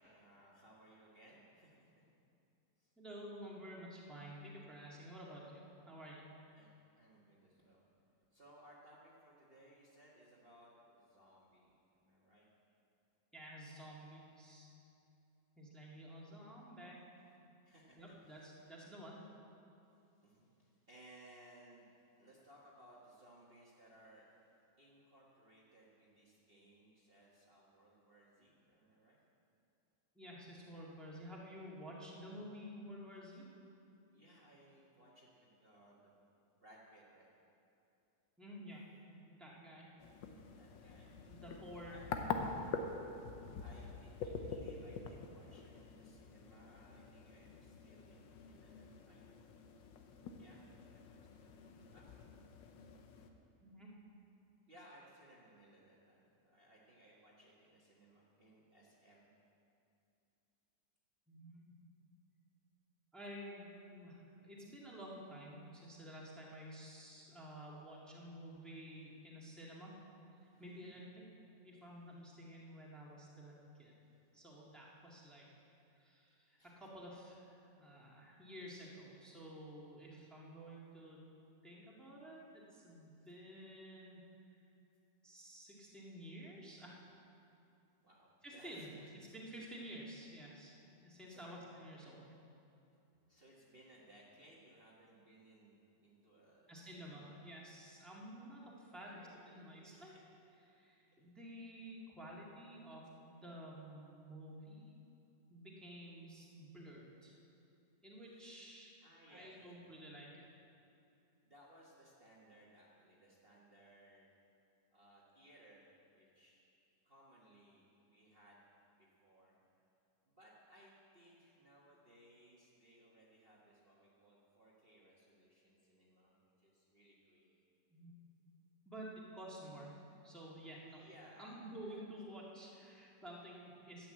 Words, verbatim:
Uh, how are you again? Hello, I'm very much fine. Thank you for asking. What about you? How are you? I'm good as well. So our topic for today, you said, is about zombie. Am I right? Yeah, zombies. It's like you are zombie. Yep, that's that's the one. And let's talk about the zombies that are incorporated with this game. You said uh, World War Z. Am I right? Yes, it's World War Z. Have you watched the movie World War Z? Yeah, I watched it with uh, the Brad Pitt, right? Mm, yeah, that guy. That guy. The four. I didn't believe I did watch it in the cinema. I think I was still in Manila that time. Yeah, I was. Huh? Mhm. Yeah, I'm still in Manila that time. I, I think I watched it in the cinema in S M. Mhm. I. It's been a long time since the last time I s- uh, watched a movie in a cinema. Maybe I think, if I'm not mistaken, when I was still a kid. So that was like a couple of uh, years ago. So if I'm going to think about it, it's been sixteen years. Ah, Wow, that's fifteen. It's been fifteen years. Yes, since I so. was ten years old. So it's been a decade. You haven't been in into a. A cinema. Yes, I'm not a fan of cinema. It's like the quality of the movie becomes blurred, in which Ah, I yes, yes, don't yes. really like it. That was the standard, actually. The standard uh, theater, which commonly we had before. But I think nowadays they already have this what we call four K resolution cinema, which is really great. Mhm. But it costs more. So yeah, no. I'm Yeah, going to watch something is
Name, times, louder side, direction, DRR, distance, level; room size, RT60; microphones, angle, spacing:
voice 1, 0.0-2.0 2.8-2.9 6.5-7.9 8.3-12.4 17.6-18.6 20.2-24.3 24.8-29.2 34.1-36.2 36.6-37.3 40.6-42.1 43.3-49.3 50.4-52.1 54.7-59.3 70.5-70.8 76.6-76.8 83.2-83.3 88.0-89.1 91.3-91.6 93.3-97.4 98.6-98.7 99.0-100.2 108.3-108.6 109.0-110.0 111.4-114.3 114.9-116.6 117.0-118.7 118.9-119.5 120.2-127.5 130.9-131.5 131.9-132.0 132.6-133.0, right 1 dB, 35° right, -6 dB, 1.7 m, -63 dB
voice 2, 3.0-6.3 13.3-14.7 15.6-17.0 18.0-19.2 30.1-33.5 38.4-39.9 41.3-42.0 53.6-53.9 61.3-61.7 63.1-70.0 70.4-71.3 71.6-73.9 74.3-75.5 75.9-81.3 81.6-84.2 85.2-87.0 88.4-88.9 89.3-92.3 96.7-99.2 99.4-100.1 100.7-104.9 105.5-107.4 108.0-108.9 109.3-110.5 127.9-128.2 128.9-129.9 130.2-131.0 131.4-134.1, equal, ahead, -5 dB, 1.9 m, -51 dB
sound 1, 40.0-53.3, left 5 dB, 85° left, 1.6 m, -46 dB
12.0 x 8.9 x 7.9 m, 2.7 s
omnidirectional pair, 1.9 m